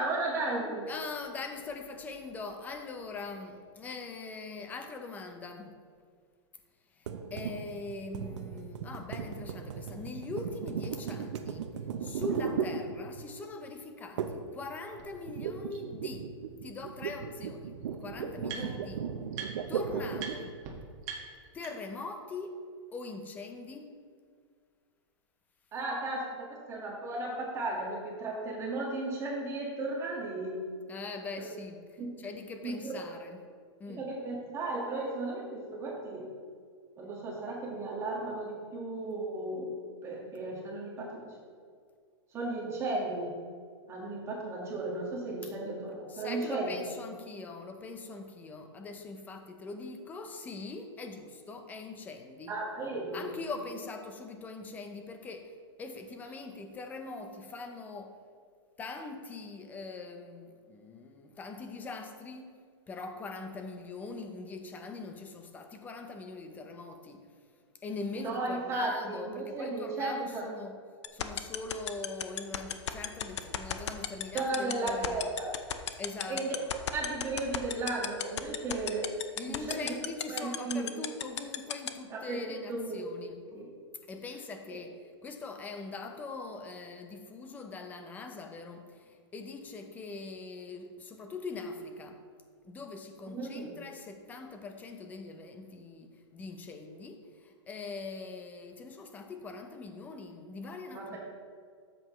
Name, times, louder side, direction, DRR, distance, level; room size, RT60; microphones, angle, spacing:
voice 1, 0.0-0.9 18.5-18.7 25.7-30.6 31.4-31.5 32.0-32.2 32.6-32.9 33.9-36.3 37.0-39.7 40.0-41.3 42.3-43.4 43.9-46.8 52.5-53.3 68.1-70.5 74.3-75.5 76.3-76.5 76.9-79.1 79.5-79.9 80.3-80.9 82.1-82.4 82.7-82.9 83.5-83.7 93.3-93.7 100.9-101.2, right 2 dB, 20° right, -3 dB, 1.6 m, -35 dB
voice 2, 0.9-5.8 6.9-19.1 19.7-20.6 21.5-22.6 22.9-24.0 30.9-33.5 33.8-34.1 45.4-45.5 46.1-52.5 53.1-58.2 58.8-67.4 67.8-70.8 71.1-75.3 76.0-76.7 79.4-83.4 84.1-92.2 92.6-101.2, left 3 dB, 10° left, 6 dB, 0.6 m, -42 dB
sound 1, 7.1-13.4 14.2-14.5 14.8-20.5, right 6 dB, 75° right, 0.8 m, -36 dB
sound 2, 15.0-15.1 15.7-15.8 17.1-17.2 17.4-18.9 19.3-19.8 20.2-20.3 20.6-20.7 21.0-22.0, right 7 dB, 35° right, 1.5 m, -43 dB
sound 3, 71.0-81.9, left 11 dB, 70° left, 0.7 m, -31 dB
12.5 x 7.7 x 3.1 m, 2.1 s
hypercardioid pair, 160°, 15 cm